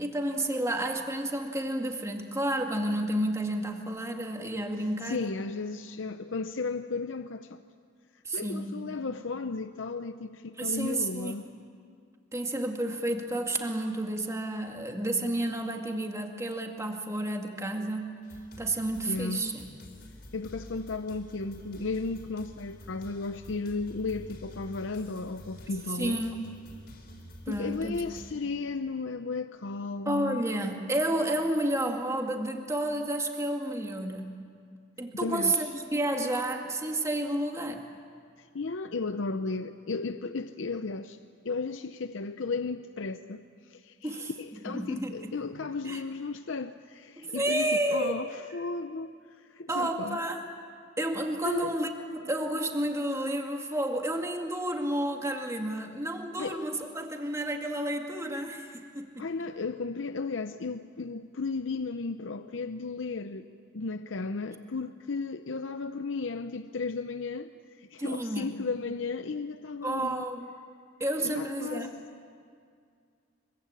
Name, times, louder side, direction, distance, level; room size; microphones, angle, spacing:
voice 1, 0.0-5.3 8.2-8.8 10.6-11.6 12.3-18.1 18.6-19.7 25.9-26.5 27.5-28.0 30.1-34.3 35.0-37.8 44.0-44.3 44.7-45.3 45.8-46.0 47.2-48.2 49.7-50.5 51.0-59.3 68.0-68.5 69.8-70.5 71.0-71.9, right 1 dB, 15° right, 2.1 m, -31 dB
voice 2, 5.0-7.6 8.3-11.5 19.1-19.5 20.3-26.2 27.5-30.4 35.1-35.6 38.4-41.2 41.4-50.2 51.4-51.8 55.8-55.9 56.4-56.6 59.2-63.5 63.7-67.5 67.8-70.3 71.2-72.0, left 3 dB, 70° left, 0.7 m, -34 dB
sound 1, 18.2-28.3, left 1 dB, 55° left, 4.3 m, -49 dB
25.0 x 23.5 x 8.8 m
head